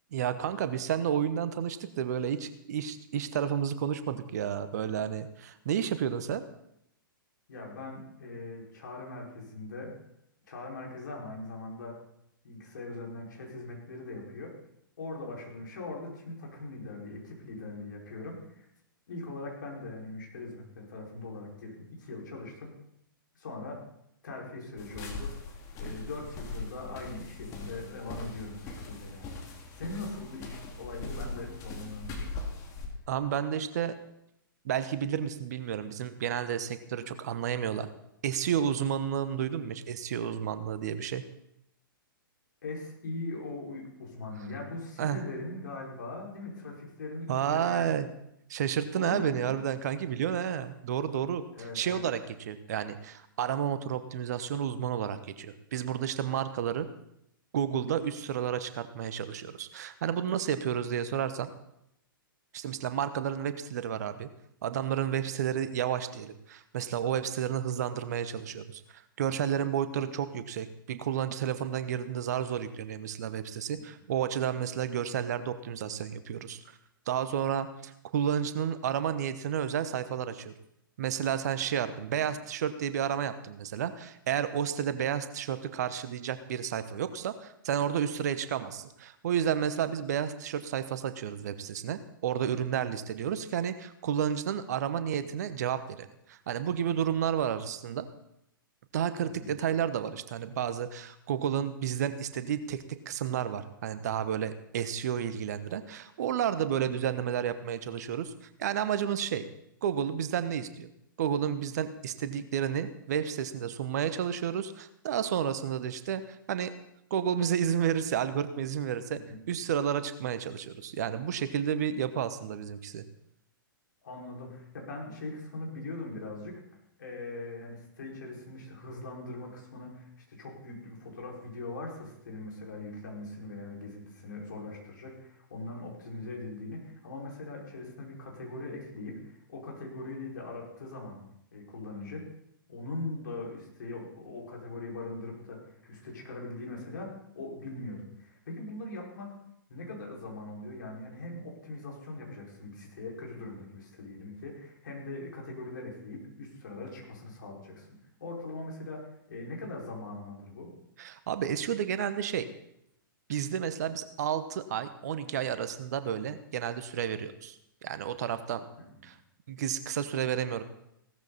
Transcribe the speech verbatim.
Ya kanka biz seninle oyundan tanıştık da böyle hiç iş, iş tarafımızı konuşmadık ya. Böyle hani ne iş yapıyordun sen? Ya ben e, çağrı merkezinde, çağrı merkezi ama aynı zamanda bilgisayar üzerinden chat hizmetleri de yapıyor. Orada başladığım şey orada şimdi takım liderliği, ekip liderliği yapıyorum. İlk olarak ben de yani müşteri hizmetleri tarafında olarak girdim. iki yıl çalıştım. Sonra terfi süreci oldu. E, dört yıldır da aynı iş yerinde devam ediyorum bu şekilde yani. Senin nasıl bu iş olayları ben de sorumlanmış. Ama ben de işte belki bilir misin bilmiyorum. Bizim genelde sektörü çok anlayamıyorlar. S E O uzmanlığını duydun mu hiç? S E O uzmanlığı diye bir şey. S E O uzmanlığı. Yani bu Eh, sitelerin galiba değil mi trafiklerini inceleyen. Vay. Şaşırttın ha beni harbiden kanki biliyorsun ha. Doğru doğru. Evet, Şey evet. olarak geçiyor. Yani arama motoru optimizasyonu uzmanı olarak geçiyor. Biz burada işte markaları Google'da üst sıralara çıkartmaya çalışıyoruz. Hani bunu nasıl yapıyoruz diye sorarsan İşte mesela markaların web siteleri var abi. Adamların web siteleri yavaş diyelim. Mesela o web sitelerini hızlandırmaya çalışıyoruz. Görsellerin boyutları çok yüksek. Bir kullanıcı telefonundan girdiğinde zar zor yükleniyor mesela web sitesi. O açıdan mesela görsellerde optimizasyon yapıyoruz. Daha sonra kullanıcının arama niyetine özel sayfalar açıyoruz. Mesela sen şey yaptın. Beyaz tişört diye bir arama yaptın mesela. Eğer o sitede beyaz tişörtü karşılayacak bir sayfa yoksa sen orada üst sıraya çıkamazsın. O yüzden mesela biz beyaz tişört sayfası açıyoruz web sitesine. Orada ürünler listeliyoruz ki hani kullanıcının arama niyetine cevap verelim. Hani bu gibi durumlar var aslında. Daha kritik detaylar da var işte hani bazı Google'ın bizden istediği teknik kısımlar var. Hani daha böyle S E O ilgilendiren. Oralarda böyle düzenlemeler yapmaya çalışıyoruz. Yani amacımız şey Google bizden ne istiyor? Google'un bizden istediklerini web sitesinde sunmaya çalışıyoruz. Daha sonrasında da işte hani Google bize izin verirse, algoritma izin verirse üst sıralara çıkmaya çalışıyoruz. Yani bu şekilde bir yapı aslında bizimkisi. Anladım. Ya ben şey kısmını biliyordum birazcık. Ee, yani site içerisinde işte hızlandırma kısmını işte çok büyük bir fotoğraf video varsa sitenin mesela yüklenmesini veya gezintisini zorlaştıracak. Onların optimize edildiğini ama mesela içerisine bir kategori ekleyip o kategoriyi de arattığı zaman e, kullanıcı onun da isteği o, o kategoriyi barındırıp da üste çıkarabildiği mesela o bilmiyordum. Peki bunları yapmak ne kadar zaman oluyor? Yani, yani hem optimizasyon yapacaksın bir siteye, kötü durumdaki bir site diyelim ki, hem de kategoriler ekleyip üst sıralara çıkmasını sağlayacaksın. Ortalama mesela e, ne kadar zamanın alır bu? Abi S E O'da genelde şey bizde mesela biz altı ay on iki ay arasında böyle genelde süre veriyoruz. Yani o tarafta biz kısa süre veremiyorum.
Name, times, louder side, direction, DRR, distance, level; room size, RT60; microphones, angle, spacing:
voice 1, 0.1-6.4 33.1-33.9 34.6-37.9 38.2-41.2 45.0-45.2 47.3-48.1 48.5-51.4 51.7-56.9 57.5-61.5 62.5-64.3 64.6-76.6 77.1-80.5 81.0-98.1 98.9-109.5 109.8-110.9 111.2-116.7 117.1-119.2 119.5-123.0 161.0-162.5 163.3-168.6 169.0-169.1 169.5-170.6, right 9 dB, 50° right, 12 dB, 1.1 m, -31 dB
voice 2, 7.5-9.9 10.5-12.0 12.4-14.6 15.0-18.7 19.1-22.7 23.3-23.8 24.2-25.3 25.7-29.4 29.7-32.4 42.6-47.9 48.9-49.5 51.6-52.0 73.7-73.8 82.1-82.3 99.2-99.5 119.3-119.4 124.0-126.6 127.0-141.2 141.5-142.3 142.7-149.4 149.7-157.9 158.2-160.7 168.8-169.1, left 2 dB, 60° left, -2 dB, 5.3 m, -41 dB
sound 1, 24.8-32.8, left 3 dB, 25° left, 2.8 m, -40 dB
17.0 x 13.5 x 4.2 m, 0.78 s
figure-of-eight pair, 110°, 12 cm